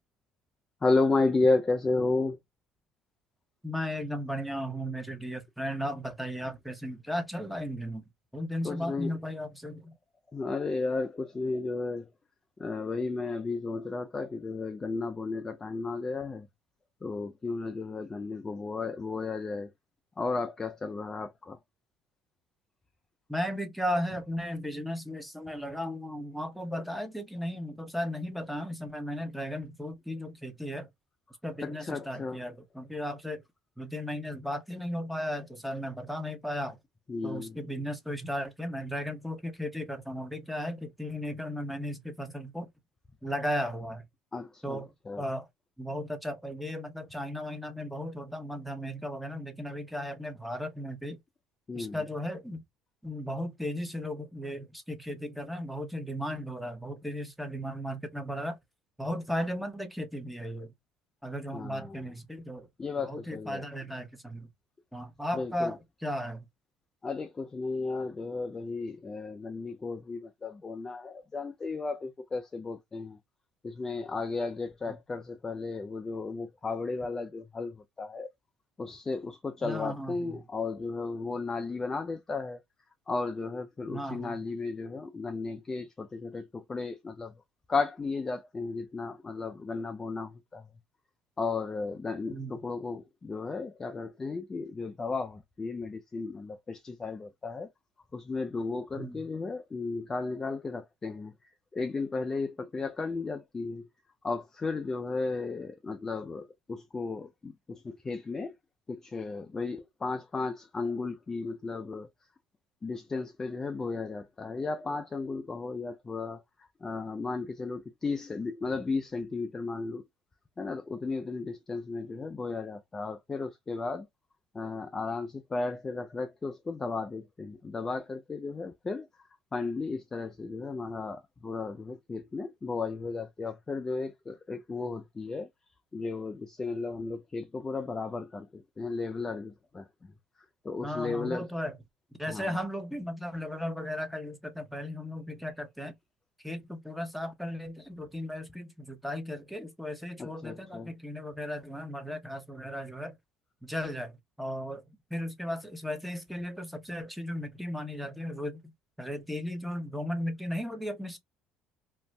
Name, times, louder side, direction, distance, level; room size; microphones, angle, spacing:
voice 1, 0.8-2.4 8.6-9.1 10.3-12.1 12.6-16.5 17.0-19.7 20.2-21.6 26.7-26.8 31.6-32.4 37.1-37.6 44.3-45.2 51.7-52.0 61.5-62.0 62.8-63.6 65.3-65.7 67.0-73.2 73.6-78.3 78.8-82.6 83.1-87.3 87.7-90.7 91.4-97.7 98.1-101.3 101.7-103.9 104.2-108.5 108.9-112.1 112.8-120.1 120.6-124.1 124.5-129.1 129.5-135.5 135.9-140.1 140.6-141.5 142.3-142.5 150.2-150.9, left 3 dB, 25° left, 0.4 m, -34 dB
voice 2, 3.6-8.0 8.3-9.9 23.3-30.9 31.4-33.4 33.8-36.8 37.2-42.7 43.2-44.0 44.6-44.9 45.2-45.5 45.8-51.2 51.7-52.6 53.0-58.6 59.0-60.7 61.2-62.7 63.0-64.5 64.9-66.4 74.9-75.0 79.6-80.4 83.9-84.4 92.3-92.5 99.0-99.2 140.8-141.8 142.2-145.9 146.4-153.1 153.6-154.1 154.4-154.8 155.1-158.6 159.0-161.2, equal, ahead, 0.9 m, -35 dB
2.5 x 2.1 x 3.2 m
supercardioid pair, 80°, 2 cm